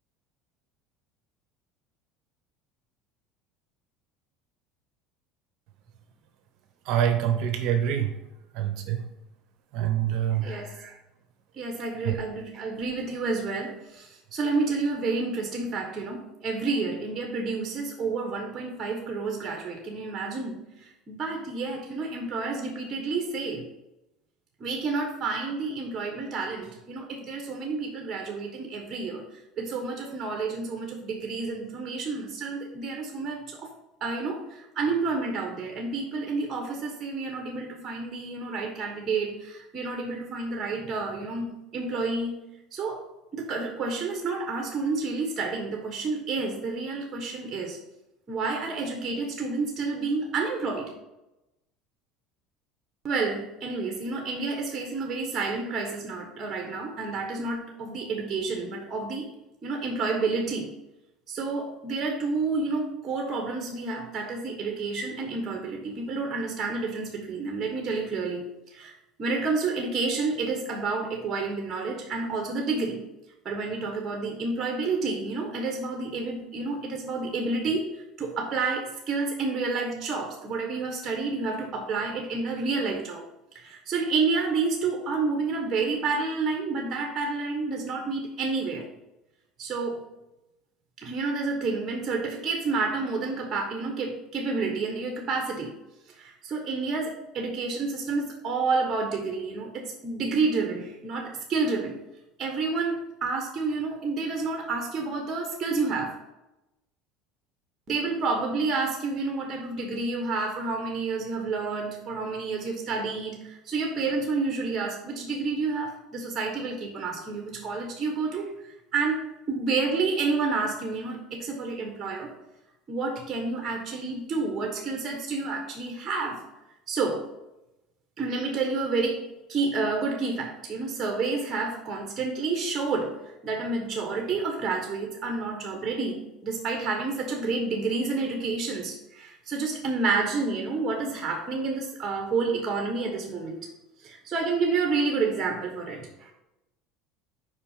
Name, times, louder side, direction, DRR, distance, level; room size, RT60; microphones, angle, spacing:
voice 1, 6.9-8.2 8.5-9.0 9.7-10.6 12.0-12.1, right 10 dB, 65° right, 7 dB, 0.7 m, -25 dB
voice 2, 10.4-10.9 11.6-23.6 24.6-29.2 29.6-33.7 34.0-42.3 42.7-43.0 43.3-47.8 48.3-50.9 53.0-59.3 59.6-60.7 61.3-68.9 69.2-73.0 73.4-77.9 78.2-83.2 83.5-88.9 89.6-90.0 91.0-95.8 96.1-102.0 102.4-106.1 107.9-122.3 122.9-126.4 126.9-127.2 128.2-129.2 129.5-133.1 133.4-143.7 144.0-146.3, right 4 dB, 35° right, 2 dB, 1.2 m, -29 dB
5.1 x 4.3 x 5.5 m, 0.93 s
supercardioid pair, 100°, 0 cm